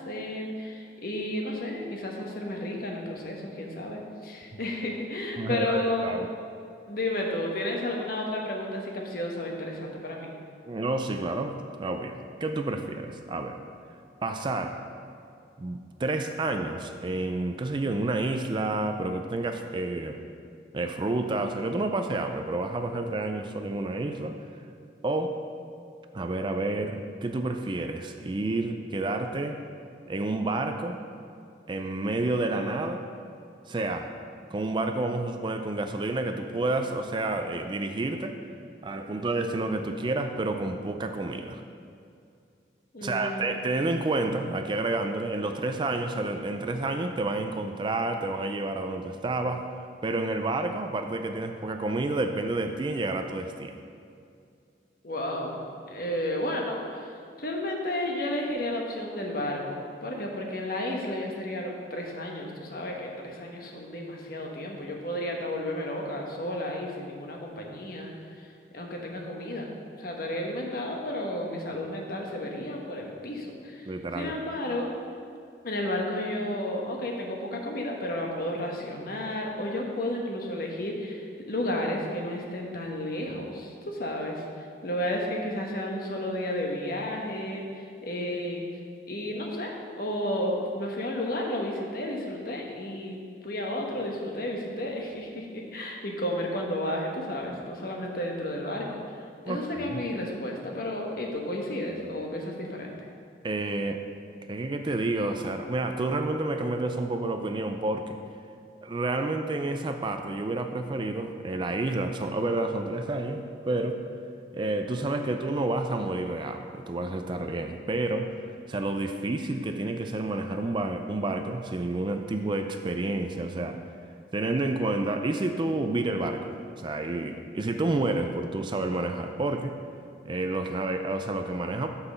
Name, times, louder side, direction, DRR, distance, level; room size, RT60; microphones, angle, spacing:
voice 1, 0.0-6.2 6.9-10.3 42.9-43.6 55.0-55.6 55.9-57.1 57.4-68.1 68.4-69.7 70.0-74.9 75.6-84.4 84.8-88.6 89.1-99.0 99.4-102.9, left 1 dB, 55° left, 0 dB, 1.1 m, -32 dB
voice 2, 5.4-6.3 10.7-11.5 11.8-13.6 14.2-14.8 15.6-20.2 20.7-24.3 25.0-25.4 26.1-29.6 30.1-31.0 31.7-33.0 33.7-34.1 34.5-38.4 38.8-41.6 43.0-49.6 50.0-53.7 73.9-74.3 99.5-100.0 103.4-104.0 104.5-108.2 108.8-114.0 114.5-118.3 118.7-123.8 124.3-129.7 130.3-131.9, right 2 dB, 25° right, 6 dB, 0.4 m, -29 dB
6.1 x 5.6 x 6.7 m, 2.4 s
head